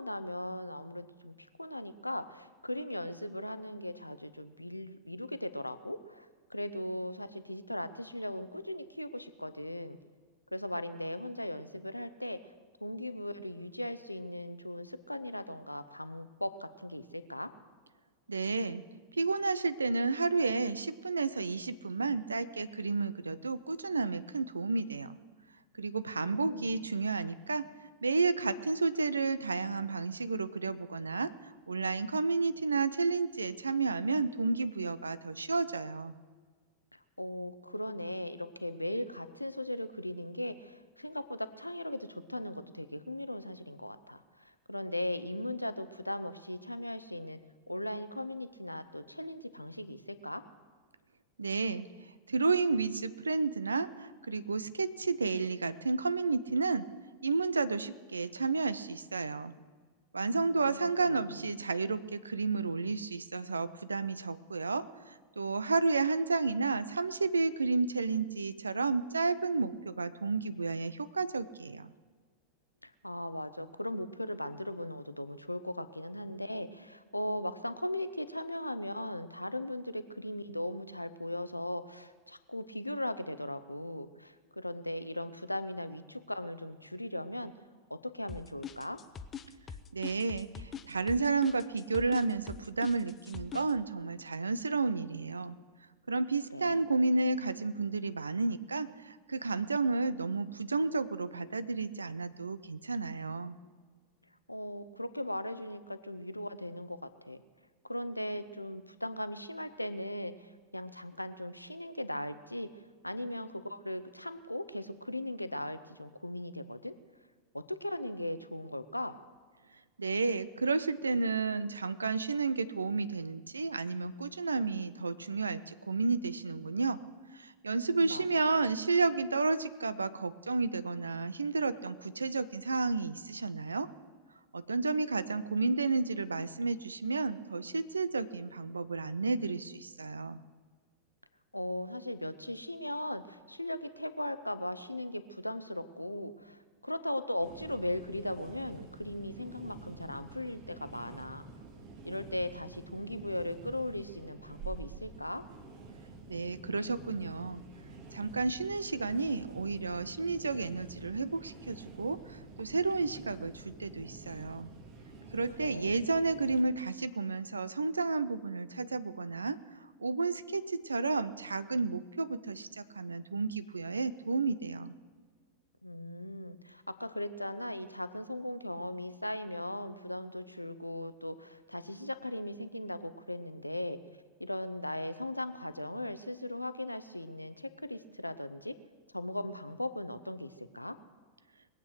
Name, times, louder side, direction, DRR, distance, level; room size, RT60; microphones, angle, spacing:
voice 1, 0.0-1.3 1.6-10.0 10.5-12.4 12.8-17.5 26.2-26.7 36.9-47.4 47.7-50.4 60.1-61.4 72.8-87.5 87.9-89.0 96.5-96.8 104.5-107.0 107.2-107.4 107.8-112.7 113.0-116.9 117.5-119.2 127.8-128.5 141.5-151.4 152.0-155.4 165.6-165.9 175.8-184.0 184.4-188.7 189.1-191.0, left 1 dB, 85° left, 12 dB, 0.7 m, -38 dB
voice 2, 18.3-18.8 19.1-25.1 25.8-27.6 28.0-36.1 51.4-51.9 52.3-56.9 57.2-59.5 60.1-71.9 89.9-95.6 96.1-103.6 120.0-127.0 127.3-133.9 134.5-140.4 156.3-157.6 158.1-164.7 165.3-169.6 170.0-174.9, right 3 dB, 75° right, 15 dB, 0.6 m, -31 dB
sound 1, 88.3-93.7, left 7 dB, 20° left, 0.8 m, -43 dB
windplant fafe, 147.4-166.6, right 4 dB, 40° right, 2.1 m, -49 dB
21.0 x 8.3 x 6.2 m, 1.5 s
figure-of-eight pair, 90°, 0 cm